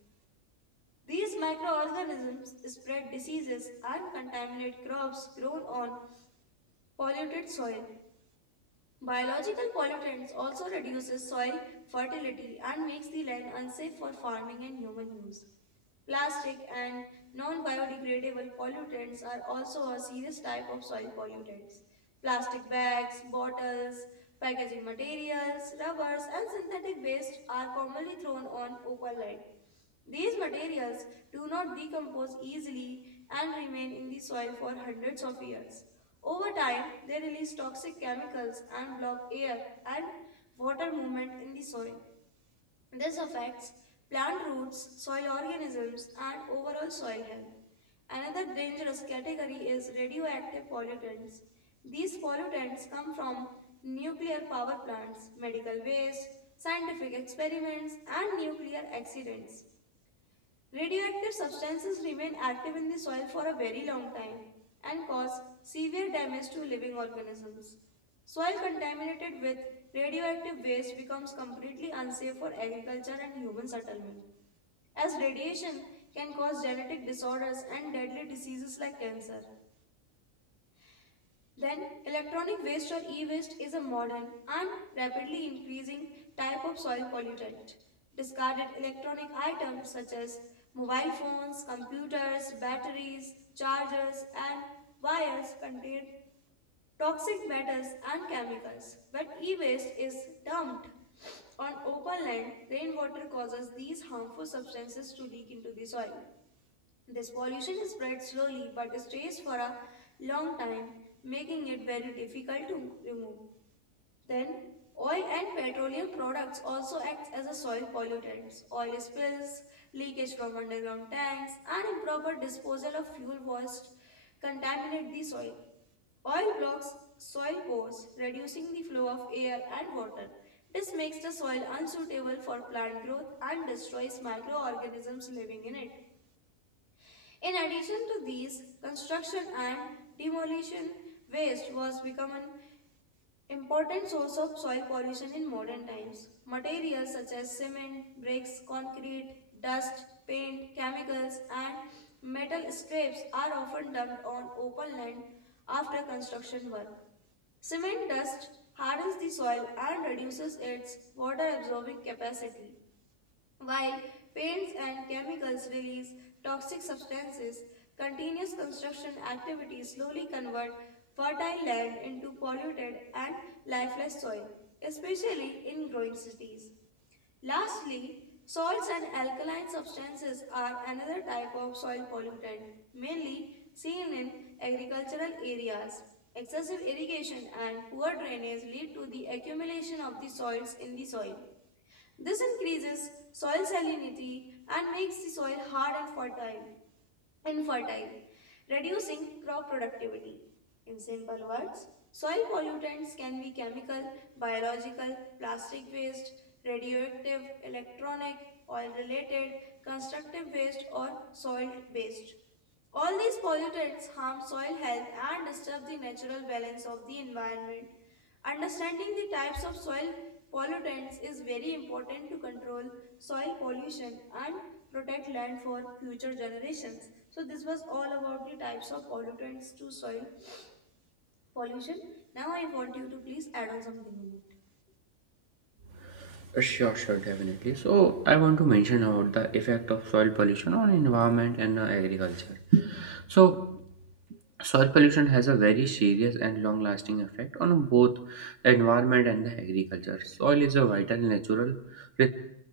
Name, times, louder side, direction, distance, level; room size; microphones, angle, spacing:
voice 1, 1.0-5.9 7.0-7.9 9.0-15.4 16.1-17.0 17.3-21.6 22.2-24.0 24.4-29.4 30.1-35.8 36.2-40.1 40.5-42.0 42.9-43.7 44.1-47.5 48.1-51.3 51.8-53.5 53.8-56.3 56.6-59.5 60.7-64.4 64.8-65.4 65.7-67.6 68.3-69.6 69.9-74.2 74.9-75.8 76.1-79.4 80.8-81.0 81.6-87.6 88.2-90.4 90.7-93.3 93.6-94.6 95.0-96.1 97.0-100.9 101.2-106.2 107.1-110.9 111.2-113.4 114.2-114.6 114.9-125.5 126.2-126.9 127.2-130.3 130.7-135.9 137.0-139.9 140.2-141.0 141.3-142.7 143.5-149.2 149.5-149.9 150.3-155.2 155.7-156.9 157.6-158.5 158.8-162.7 163.6-167.6 168.0-170.7 171.2-173.4 173.6-174.5 174.8-176.6 177.4-178.1 178.5-182.6 182.9-183.4 183.8-184.3 184.6-186.0 186.3-191.4 191.9-193.1 193.3-194.4 194.7-196.7 197.4-200.4 200.9-201.8 202.1-206.3 206.6-208.4 208.7-212.3 212.9-217.8 218.4-220.1 220.5-222.9 223.2-224.6 224.9-227.0 227.4-230.7 231.5-232.0 232.3-234.4, left 1 dB, 45° left, 4.7 m, -36 dB
voice 2, 236.0-243.8 244.6-252.3, right 6 dB, 60° right, 1.5 m, -25 dB
28.0 x 27.0 x 4.6 m
omnidirectional pair, 1.4 m